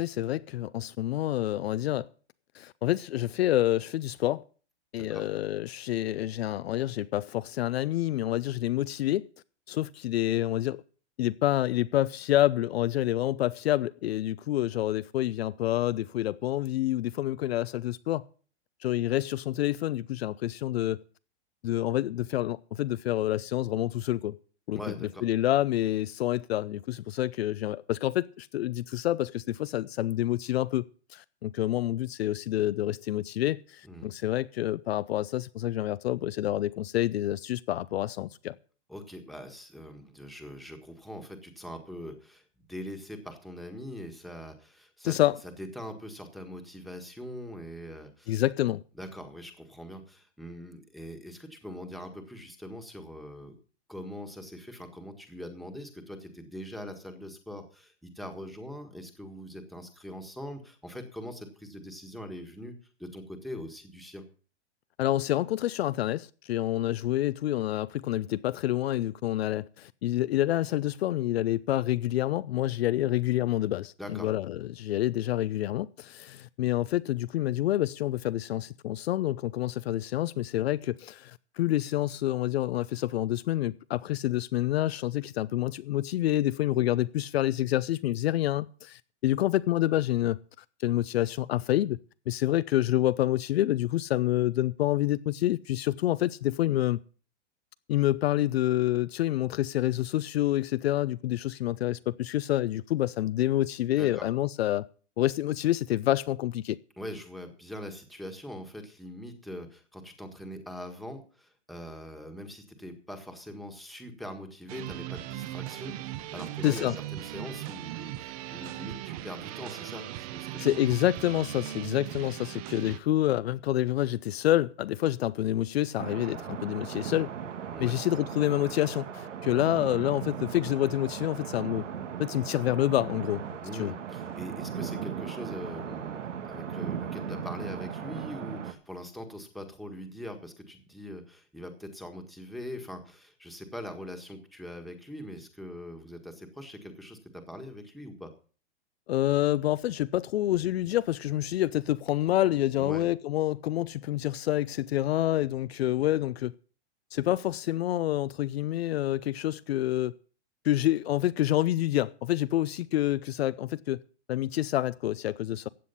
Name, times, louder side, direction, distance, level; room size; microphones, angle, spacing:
voice 1, 0.0-2.1 2.5-4.4 4.9-9.3 9.7-10.8 11.2-18.2 18.8-21.0 21.6-24.4 24.7-38.6 45.0-45.4 48.3-48.8 65.0-90.4 90.8-92.0 92.3-97.0 97.9-104.9 105.2-106.8 116.6-116.9 120.6-127.3 127.8-131.9 132.2-133.4 133.8-133.9 149.1-156.5 157.1-160.2 160.6-164.0 164.3-165.7, left 14 dB, 60° left, 0.5 m, -28 dB
voice 2, 24.7-25.2 33.8-34.1 38.9-42.4 42.7-45.2 45.6-48.4 49.0-53.5 53.9-62.7 63.0-64.2 74.0-74.3 104.0-104.3 107.0-120.7 127.7-127.9 133.6-136.2 136.5-148.3 152.8-153.0, equal, ahead, 1.5 m, -42 dB
sound 1, 114.7-123.0, right 14 dB, 30° right, 0.7 m, -38 dB
sound 2, 126.0-138.7, right 8 dB, 90° right, 1.9 m, -37 dB
15.0 x 8.4 x 5.6 m
hypercardioid pair, 155°, 35 cm